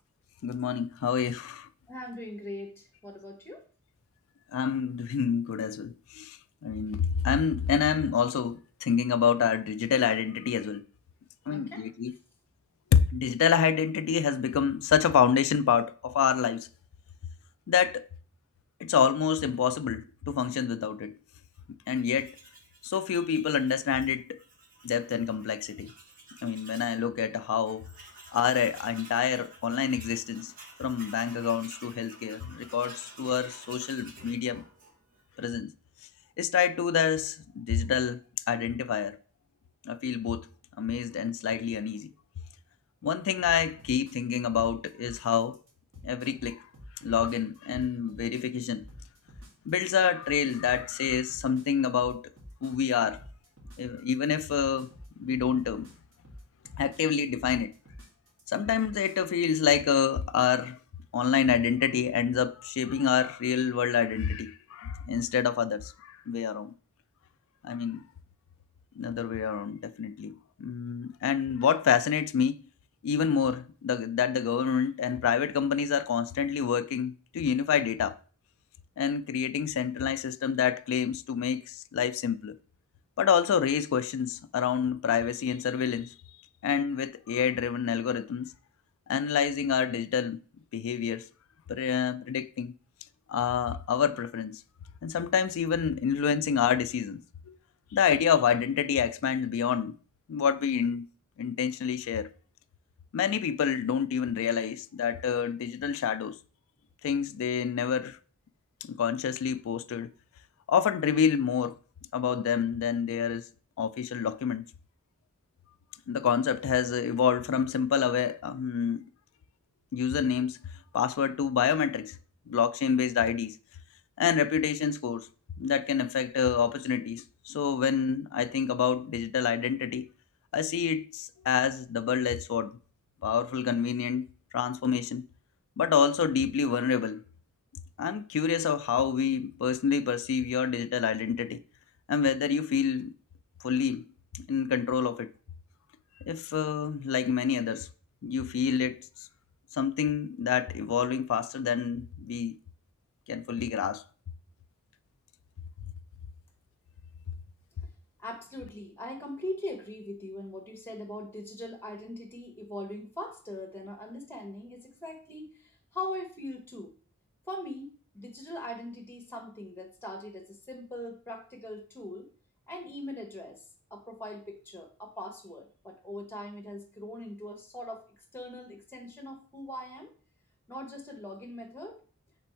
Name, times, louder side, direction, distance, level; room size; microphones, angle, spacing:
voice 1, 0.4-1.7 4.5-10.8 11.5-12.1 12.9-16.7 17.7-18.1 18.8-21.1 21.9-22.3 22.8-24.4 24.8-25.9 26.4-27.8 28.3-30.5 30.8-34.6 35.4-35.7 36.4-38.2 38.5-39.2 39.9-40.5 40.8-42.1 43.0-45.6 46.0-46.6 47.0-48.8 49.7-52.2 52.6-53.2 53.8-54.9 55.2-55.9 56.8-57.7 58.5-60.8 61.1-66.7 67.6-68.0 69.0-70.3 70.6-72.6 73.0-78.2 79.0-82.6 83.2-86.1 86.6-88.5 89.1-90.4 90.7-91.2 91.7-92.7 93.3-94.6 95.0-97.2 97.5-97.6 97.9-99.9 100.3-101.1 101.4-102.3 103.1-106.4 107.0-108.2 108.8-110.1 110.7-111.7 112.1-113.5 113.8-114.7 116.1-119.0 119.9-120.6 120.9-122.1 122.5-123.5 124.2-125.3 125.6-130.1 130.5-132.8 133.2-134.3 134.5-135.2 135.8-137.2 138.0-141.6 142.1-143.1 143.6-144.0 144.3-145.3 146.3-147.9 148.2-149.0 149.7-152.6 153.3-154.0, left 7 dB, 65° left, 0.3 m, -27 dB
voice 2, 1.9-3.6 11.5-11.9 158.2-165.5 165.9-166.9 167.5-172.3 172.7-173.6 173.9-178.0 178.3-180.1 180.7-182.0, left 1 dB, 10° left, 0.9 m, -41 dB
Tools, 21.9-27.0 27.3-27.4 27.6-35.2, right 2 dB, 40° right, 0.9 m, -51 dB
sound 1, 43.4-59.2, equal, 65° right, 1.6 m, -49 dB
3.5 x 3.4 x 4.4 m
head